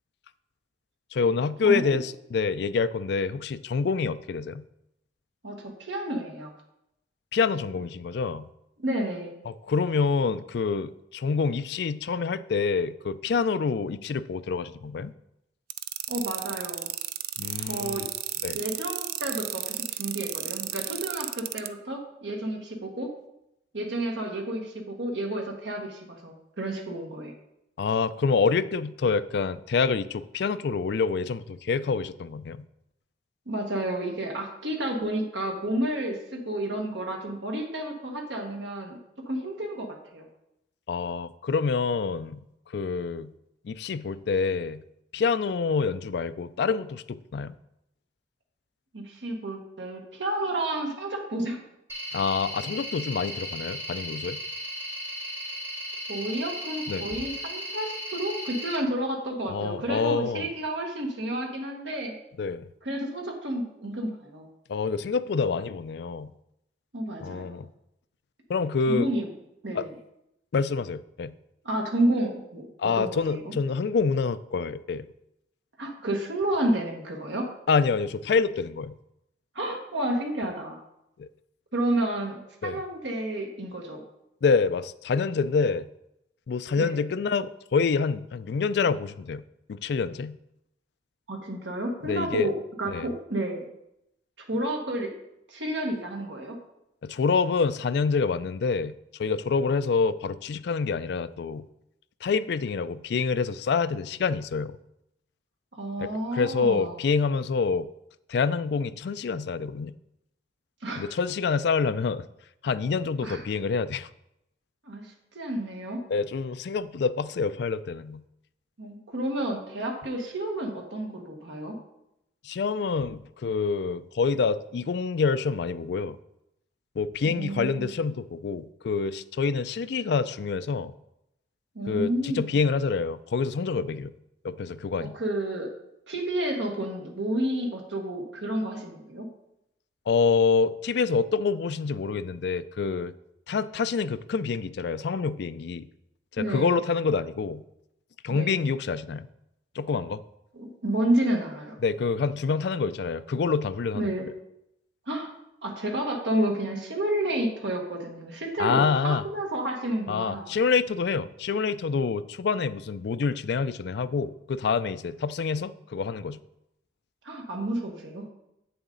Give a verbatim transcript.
저희 오늘 학교에 전, 대해서 네, 얘기할 건데 혹시 전공이 어떻게 되세요? 어, 저 피아노예요. 피아노 전공이신 거죠? 네네. 어, 그러면 그 전공 입시 처음에 할 때 그 피아노로 입시를 보고 들어가시는 건가요? 어, 맞아요. 저 음, 네. 예중 때부터 계속 준비했거든요. 그러니까 초등학교 때부터 예중 입시 보고, 예중에서 예고 입시 보고, 예고에서 대학 입시 봐서 그런 식으로 온 거예요. 아, 그러면 어릴 때부터 약간 대학을 이쪽 피아노 쪽으로 오려고 예전부터 계획하고 계셨던 거네요? 맞아요. 이게 악기다 보니까 몸을 쓰고 이런 거라 좀 어릴 때부터 하지 않으면 조금 힘든 것 같아요. 아, 그러면 그 입시 볼 때 피아노 연주 말고 다른 것도 혹시 또 보나요? 입시 볼 때 피아노랑 성적 보죠. 아, 아 성적도 좀 많이 들어가나요? 담임 요소에? 저희요? 한 네. 거의 삼, 사십 퍼센트 그쯤은 들어갔던 것 어, 같아요. 그래도 어, 실기가 훨씬 중요하긴 한데, 네. 그래도 성적 좀 은근 봐요. 어, 이거 생각보다 많이 보네요. 어, 맞아요. 어, 그럼 그, 전공이, 아, 네네네. 말씀하세요. 네. 아, 전공 아, 저는, 어떠세요? 저는 항공운항학과에, 예. 그 승무원 되는 그거요? 아, 아니요, 아니요. 저 파일럿 되는 거예요. 와, 신기하다. 네. 그러면 네. 사 년제인 거죠? 네, 맞, 사 년제인데, 뭐 사 년제 네. 끝나, 거의 한, 한 육 년제라고 보시면 돼요. 육, 칠 년제? 아, 진짜요? 네, 끝나고, 이게, 그러니까 네. 도, 네. 졸업을 칠 년 있다 하는 거예요? 졸업은 사 년제가 맞는데, 저희가 졸업을 해서 바로 취직하는 게 아니라 또 타임 빌딩이라고 비행을 해서 쌓아야 되는 시간이 있어요. 네, 그래서 아, 비행하면서 대한항공이 천 시간 쌓아야 되거든요. 근데 천 시간을 쌓으려면 한 이 년 정도 더 비행을 해야 돼요. 아, 쉽지 않네요. 네, 좀 생각보다 빡세요, 파일럿 되는 거. 어, 그러면 대학교 시험은 어떤 걸로 봐요? 시험은 그 거의 다 이공계열 시험 많이 보고요. 뭐 비행기 관련된 음, 시험도 보고 그 시- 저희는 실기가 중요해서 그 직접 음. 비행을 하잖아요. 거기서 성적을 매겨요. 옆에서 교관이. 어, 그, 티비에서 본 모의 어쩌고 그런 거 하시는 거예요? 어, 티비에서 어떤 거 보신지 모르겠는데 그 타, 타시는 그 큰 비행기 있잖아요. 상업용 비행기. 제가 그걸로 네, 타는 건 아니고 네. 경비행기 혹시 아시나요? 조그만 거? 뭔지는 알아요. 네, 그 한 두 명 타는 거 있잖아요. 그걸로 다 훈련하는 네. 거예요. 아, 제가 봤던 거 그냥 시뮬레이터였거든요. 아, 실제로 아, 타면서 아, 하시는구나. 시뮬레이터도 해요. 시뮬레이터도 초반에 무슨 모듈 진행하기 전에 하고 그 다음에 이제 탑승해서 그거 하는 거죠. 안 무서우세요?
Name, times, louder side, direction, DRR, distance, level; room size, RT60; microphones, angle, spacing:
voice 1, 1.1-4.6 7.3-8.4 9.5-15.1 17.4-18.1 18.4-18.6 27.8-32.6 40.9-42.4 42.7-43.3 43.6-44.8 45.1-47.5 52.1-54.4 56.9-57.0 59.5-60.5 62.4-62.7 64.7-66.3 67.2-67.7 68.5-69.1 69.7-69.9 70.5-71.3 72.8-75.1 77.7-78.9 81.2-81.3 82.6-82.8 84.4-85.8 86.5-89.4 89.7-90.4 92.0-92.5 92.9-93.1 97.0-98.9 99.2-101.6 102.2-104.8 106.0-107.9 108.3-109.9 111.0-112.3 112.6-114.1 116.1-118.2 122.4-126.2 127.0-130.9 131.9-134.1 134.4-135.2 140.1-143.1 143.5-145.9 146.4-147.6 148.2-149.3 149.8-150.2 151.8-154.1 158.6-159.2 160.1-166.4, left 5 dB, 60° left, 14 dB, 0.4 m, -27 dB
voice 2, 1.6-2.0 5.4-6.5 8.8-9.3 16.1-16.9 17.6-18.0 18.5-23.1 23.7-27.3 33.5-39.0 39.3-40.3 48.9-51.6 56.1-62.1 62.8-64.5 66.9-67.6 68.9-69.3 69.6-69.9 71.6-72.6 72.9-73.5 75.8-77.5 79.5-80.8 81.7-82.4 82.6-84.0 86.8-87.0 91.3-93.7 94.5-95.1 95.5-96.6 105.7-107.0 110.8-111.0 113.2-113.4 114.9-116.0 118.8-121.7 127.2-127.9 131.7-132.6 135.0-135.7 136.1-139.3 146.4-146.8 148.3-148.6 150.5-151.8 153.9-154.3 155.1-155.3 155.6-160.5 167.2-168.3, right 1 dB, 75° right, 1 dB, 1.4 m, -30 dB
sound 1, 15.7-21.7, right 14 dB, 55° right, 0.3 m, -32 dB
sound 2, 51.9-58.8, equal, 15° right, 2.2 m, -36 dB
8.1 x 7.0 x 3.8 m, 0.82 s
head